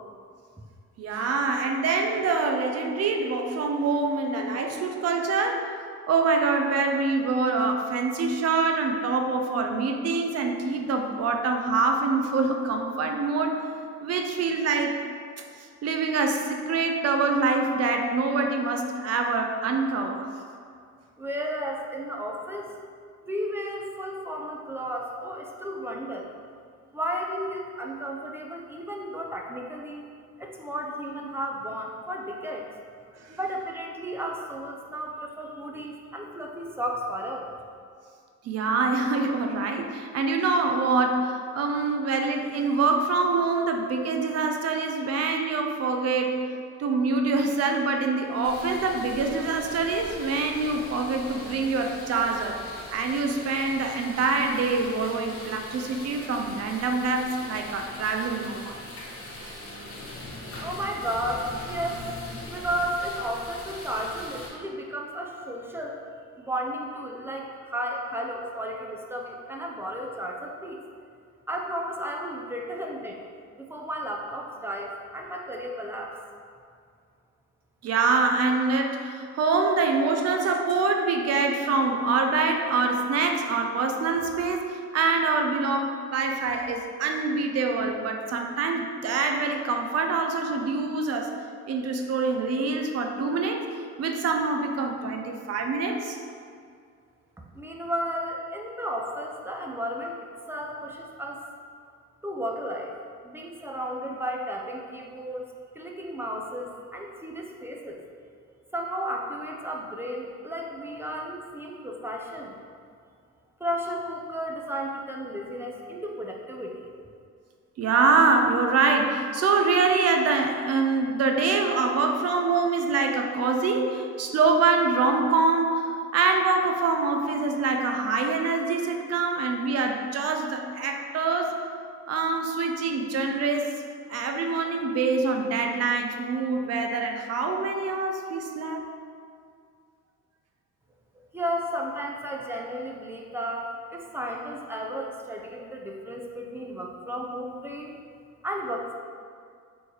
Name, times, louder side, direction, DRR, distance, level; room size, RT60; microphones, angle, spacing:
voice 1, 1.0-5.7 6.1-13.6 14.0-15.0 15.8-20.4 33.3-33.4 38.4-46.4 46.8-52.6 52.9-58.8 59.4-59.6 77.8-91.3 91.7-93.6 94.0-96.2 117.8-131.5 132.1-133.7 134.1-138.8, right 4 dB, 55° right, 4 dB, 0.5 m, -25 dB
voice 2, 21.2-22.8 23.2-26.3 26.9-30.1 30.4-32.7 33.3-37.5 60.6-62.2 62.5-66.0 66.4-70.8 71.5-73.2 73.6-76.1 97.5-100.2 100.5-101.4 102.2-102.9 103.2-105.5 105.7-108.0 108.7-112.6 113.6-116.9 141.3-147.9 148.4-148.9, equal, 10° right, 0 dB, 0.5 m, -33 dB
sound 1, 48.4-64.5, left 1 dB, 45° left, 1.1 m, -41 dB
4.2 x 3.2 x 3.0 m, 2.2 s
cardioid pair, 90°, 30 cm